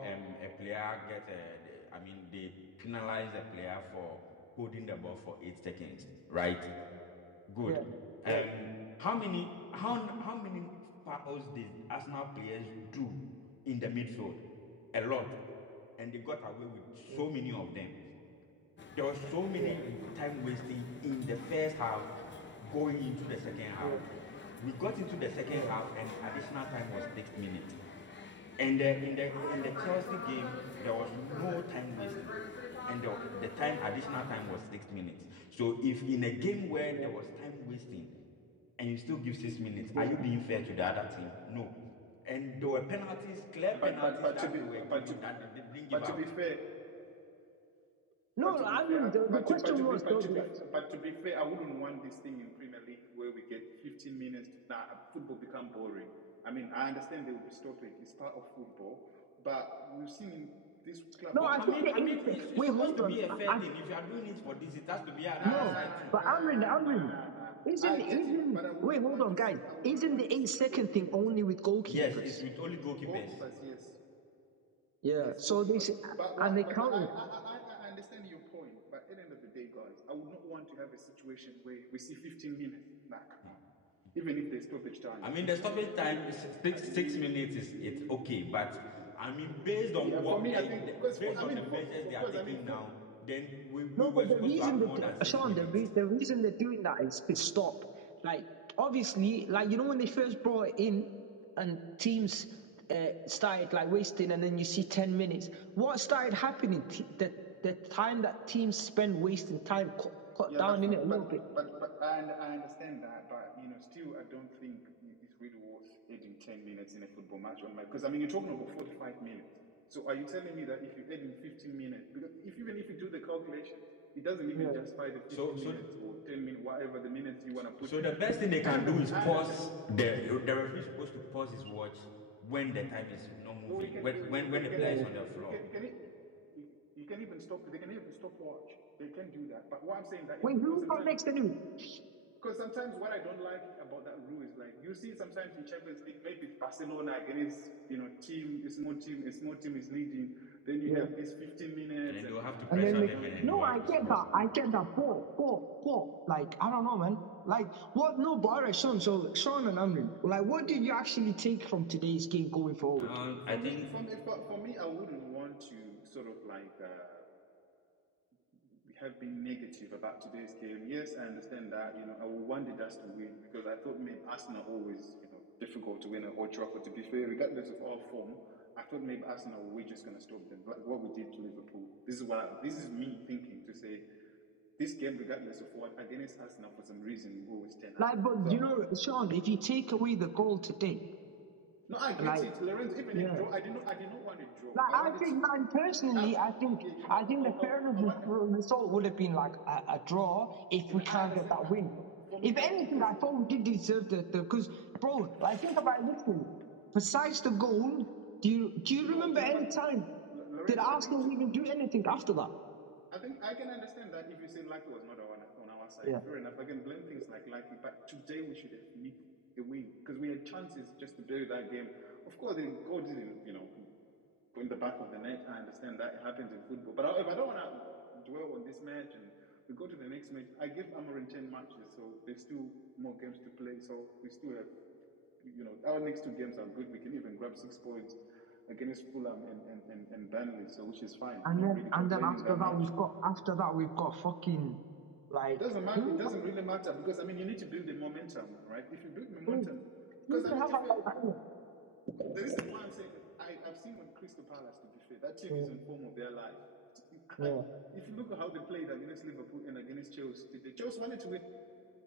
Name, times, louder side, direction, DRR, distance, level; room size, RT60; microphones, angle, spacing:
voice 1, 0.0-2.5 2.8-4.2 4.6-6.0 6.3-6.6 7.5-7.7 8.2-8.7 9.0-10.7 11.1-13.2 13.7-14.4 14.9-15.3 16.0-17.9 19.0-22.0 22.6-24.0 24.6-27.6 28.6-32.3 32.9-38.1 38.8-41.7 42.2-46.2 61.4-66.1 71.9-73.3 83.4-83.5 85.2-88.7 89.2-90.7 91.2-92.9 93.2-94.3 94.6-95.2 95.4-95.7 125.3-125.8 127.8-132.1 132.4-135.6 152.0-153.7 154.0-154.2 163.0-163.9, left 5 dB, 75° left, 1 dB, 2.4 m, -37 dB
sound 1, 18.8-34.6, left 5 dB, 30° left, 0.9 m, -46 dB
voice 2, 43.7-45.3 45.9-46.6 48.4-56.1 56.4-59.0 59.4-60.5 60.8-61.8 62.5-63.5 65.3-70.2 70.7-71.2 72.9-73.9 75.2-75.8 76.2-82.8 83.1-83.6 84.1-86.2 86.7-87.2 87.7-88.3 89.1-89.7 90.0-92.8 110.5-115.1 115.4-119.4 119.9-123.8 124.1-128.1 128.6-129.6 133.7-136.1 136.5-136.7 137.0-141.1 142.4-153.4 153.8-154.4 163.3-167.2 168.7-184.0 184.8-188.1 188.4-188.6 191.9-195.2 195.5-195.6 196.1-196.4 196.8-198.3 200.9-201.7 202.3-203.1 205.4-205.8 209.0-209.8 210.3-211.3 213.1-219.1 219.6-223.9 224.5-227.8 228.1-229.3 229.7-232.7 233.0-234.7 235.4-242.8 245.6-249.8 250.3-250.9 252.1-256.6 257.1-257.6 257.9-261.4, right 4 dB, 35° right, 4 dB, 1.6 m, -41 dB
voice 3, 48.4-50.5 61.3-63.1 63.5-63.6 65.4-65.8 66.1-67.1 67.7-72.0 75.0-76.1 76.4-77.1 94.0-98.4 98.8-101.1 101.6-102.5 102.9-107.3 107.6-110.1 110.4-111.2 124.6-124.8 134.8-135.1 140.4-142.0 150.9-151.1 152.7-153.1 153.4-163.1 188.0-191.0 192.2-192.5 193.1-193.4 194.7-201.9 202.4-206.5 206.9-208.1 208.4-210.0 210.7-212.5 216.0-216.2 217.2-217.3 241.4-244.8 245.3-245.6 246.0-246.2 249.5-249.7 250.3-251.3 255.5-255.7 257.4-257.6, right 8 dB, 55° right, 10 dB, 0.9 m, -32 dB
28.0 x 28.0 x 4.1 m, 2.7 s
cardioid pair, 105°, 37 cm